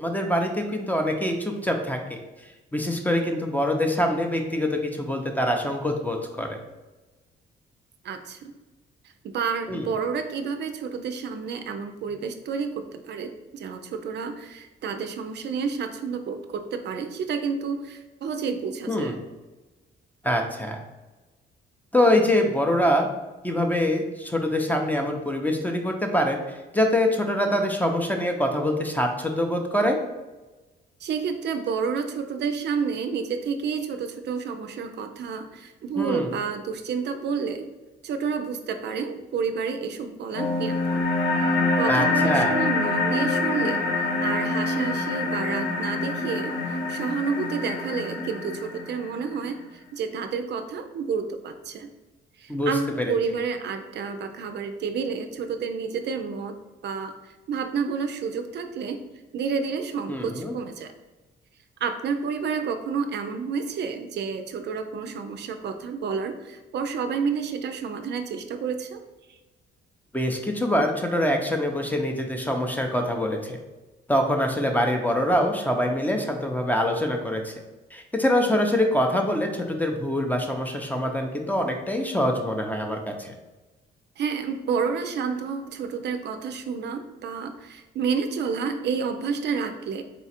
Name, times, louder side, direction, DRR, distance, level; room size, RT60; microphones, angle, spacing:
voice 1, 0.0-2.2 2.7-6.5 9.7-9.9 18.9-19.2 20.2-20.8 21.9-23.1 23.4-30.0 36.0-36.3 41.9-42.5 52.5-52.7 53.0-53.1 60.1-60.5 70.1-73.6 74.1-77.5 77.9-83.3, left 1 dB, 10° left, 3 dB, 0.6 m, -24 dB
voice 2, 8.0-8.5 9.3-19.2 31.0-37.7 38.0-41.0 41.8-51.9 52.4-56.6 56.8-59.0 59.3-60.9 61.8-69.0 69.3-69.4 84.2-90.0, right 6 dB, 60° right, 7 dB, 0.4 m, -30 dB
sound 1, 40.3-49.3, left 2 dB, 75° left, 0.7 m, -26 dB
4.0 x 2.4 x 4.2 m, 1.1 s
cardioid pair, 90°, 20 cm